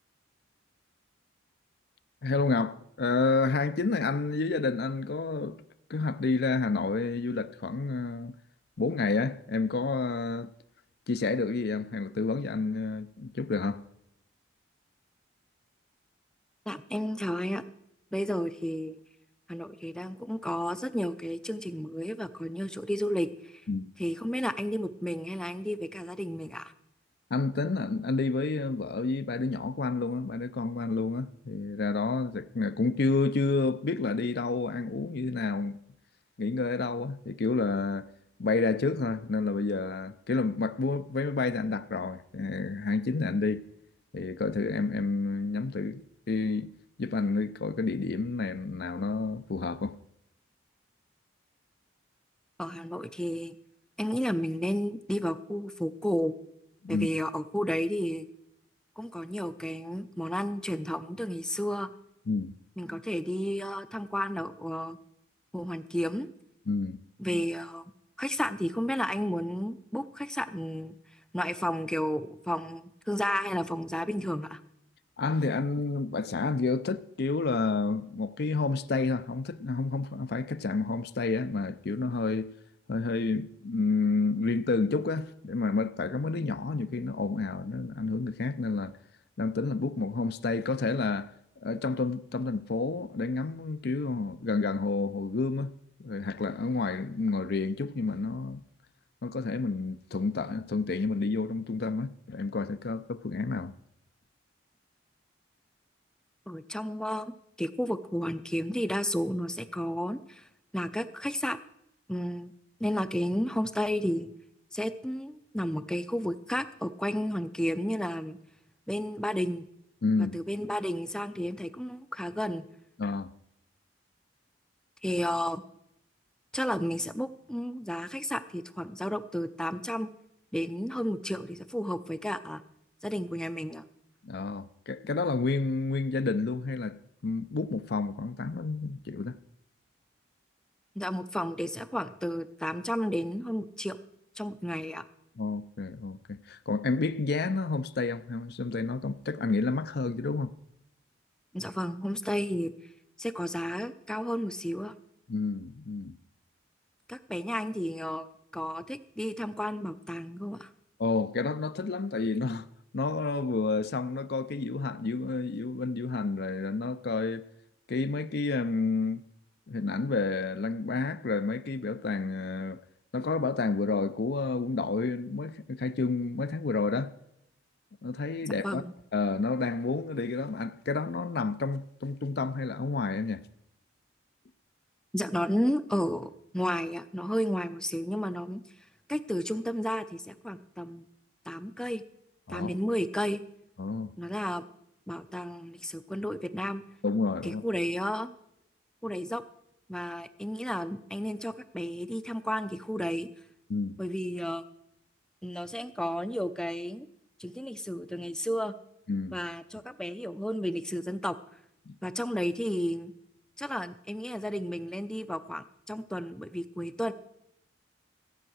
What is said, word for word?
Hello Ngọc, ờ, hai tháng chín này anh với gia đình anh có kế hoạch đi ra Hà Nội du lịch khoảng uh, bốn ngày á, em có ờ, chia sẻ được cái gì em hay là tư vấn cho anh ờ, chút được không? Dạ, em chào anh ạ. Bây giờ thì Hà Nội thì đang cũng có rất nhiều cái chương trình mới và có nhiều chỗ đi du lịch. Ừ. Thì không biết là anh đi một mình hay là anh đi với cả gia đình mình ạ? Anh tính là anh, anh đi với ờ, vợ với ba đứa nhỏ của anh luôn á, ba đứa con của anh luôn á, thì ra đó thì cũng chưa chưa biết là đi đâu, ăn uống như thế nào, nghỉ ngơi ở đâu á, thì kiểu là bay ra trước thôi, nên là bây giờ kiểu là mặc vé máy bay thì anh đặt rồi, hai chín là anh đi, thì coi thử em em nhắm thử đi giúp anh đi coi cái địa điểm này nào nó phù hợp không. Ở Hà Nội thì em nghĩ là mình nên đi vào khu phố cổ. Bởi Ừ. vì ở khu đấy thì cũng có nhiều cái món ăn truyền thống từ ngày xưa. Ừ. Mình có thể đi ờ, tham quan ở ờ, Hồ Hoàn Kiếm. Ừ. Về ờ, khách sạn thì không biết là anh muốn book khách sạn loại phòng kiểu phòng thương gia hay là phòng giá bình thường ạ? Anh thì anh bà xã anh kiểu thích kiểu là một cái homestay thôi, không thích không không, không phải khách sạn mà homestay á, mà kiểu nó hơi hơi hơi ừm, riêng tư một chút á, để mà mà- tại có mấy đứa nhỏ nhiều khi nó ồn ào nó ảnh hưởng người khác, nên là đang tính là book một homestay, có thể là ở trong trong, trong thành phố để ngắm kiểu gần gần hồ hồ Gươm á, rồi hoặc là ở ngoài ngoài riêng chút, nhưng mà nó nó có thể mình thuận tiện thuận tiện cho mình đi vô trong trung tâm á. Em coi sẽ có, có phương án nào. Ở trong ờ, cái khu vực Hồ Hoàn Kiếm thì đa số nó sẽ có là các khách sạn. Ừm, nên là cái homestay thì sẽ nằm ở cái khu vực khác ở quanh Hoàn Kiếm như là bên Ba Đình, và Ừ. từ bên Ba Đình sang thì em thấy cũng khá gần. Ờ. Thì ờ, chắc là mình sẽ book giá khách sạn thì khoảng dao động từ tám trăm đến hơn một triệu thì sẽ phù hợp với cả gia đình của nhà mình ạ. Ờ, cái, cái đó là nguyên nguyên gia đình luôn hay là book một phòng khoảng tám đến triệu đó? Dạ, một phòng thì sẽ khoảng từ tám trăm đến hơn một triệu trong một ngày ạ. Ok, ok. Còn em biết giá nó homestay không? Homestay nó có, chắc anh nghĩ là mắc hơn chứ đúng không? Dạ vâng, homestay thì sẽ có giá cao hơn một xíu ạ. Ừ, ừ. Các bé nhà anh thì ờ, có thích đi tham quan bảo tàng không ạ? Ồ, cái đó nó thích lắm, tại vì nó nó vừa xong nó coi cái diễu hành diễu diễu bên diễu hành, rồi nó coi cái mấy cái um, hình ảnh về Lăng Bác, rồi mấy cái bảo tàng, ờ, nó có bảo tàng vừa rồi của ờ, quân đội mới khai trương mấy tháng vừa rồi đó, nó thấy Dạ đẹp quá. vâng. Ờ, nó đang muốn đi cái đó, mà anh cái đó nó nằm trong trong trung tâm hay là ở ngoài em nhỉ? Dạ, nó ở ngoài ạ, nó hơi ngoài một xíu nhưng mà nó cách từ trung tâm ra thì sẽ khoảng tầm tám cây, tám Ồ. đến mười cây. Ồ. Nó là bảo tàng lịch sử quân đội Việt Nam. Đúng rồi, Cái đúng khu rồi. đấy ờ, khu đấy rộng, và em nghĩ là anh nên cho các bé đi tham quan cái khu đấy, Ừ. bởi vì ờ, nó sẽ có nhiều cái chứng tích lịch sử từ ngày xưa Ừ. và cho các bé hiểu hơn về lịch sử dân tộc. Và trong đấy thì chắc là em nghĩ là gia đình mình nên đi vào khoảng trong tuần, bởi vì cuối tuần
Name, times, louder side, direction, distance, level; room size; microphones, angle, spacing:
voice 1, 2.2-5.6 5.9-8.3 8.8-10.5 11.1-13.8 23.7-23.9 27.3-35.8 36.4-38.1 38.4-43.6 44.1-46.0 46.3-46.7 47.0-50.0 56.8-57.1 62.3-62.5 66.7-67.0 75.2-82.5 82.9-88.9 89.4-91.3 91.6-95.7 96.0-98.6 99.2-103.7 120.0-120.4 123.0-123.3 134.2-139.4 145.4-150.5 155.3-156.2 161.0-162.6 162.9-167.4 167.9-169.2 169.7-172.8 173.1-177.1 178.0-178.8 179.1-183.4 192.5-192.7 193.8-194.2 197.0-197.6 203.7-203.9 209.1-209.4 211.9-212.0, left 3 dB, 55° left, 0.5 m, -30 dB
voice 2, 16.7-17.6 18.1-19.0 19.5-23.5 24.0-26.7 52.6-53.6 54.0-56.3 56.9-58.3 59.0-61.9 62.8-65.0 65.5-66.3 67.2-67.8 68.2-71.0 71.3-74.6 106.5-107.3 107.6-110.5 110.7-111.6 112.1-112.5 112.8-114.3 114.7-118.4 118.9-119.7 120.2-122.6 125.0-125.6 126.5-130.1 130.5-132.6 133.0-133.8 141.0-144.0 144.4-145.0 151.5-152.7 153.2-154.9 157.1-158.3 158.5-160.7 178.6-178.9 185.1-188.6 189.1-191.1 191.5-192.0 192.5-193.4 194.2-194.6 195.1-196.8 197.4-198.3 199.0-199.4 199.9-203.3 204.0-204.6 205.4-207.1 207.4-208.7 209.3-211.3 212.0-213.1 213.6-217.1, equal, 5° left, 0.5 m, -32 dB
15.0 x 8.9 x 6.3 m
head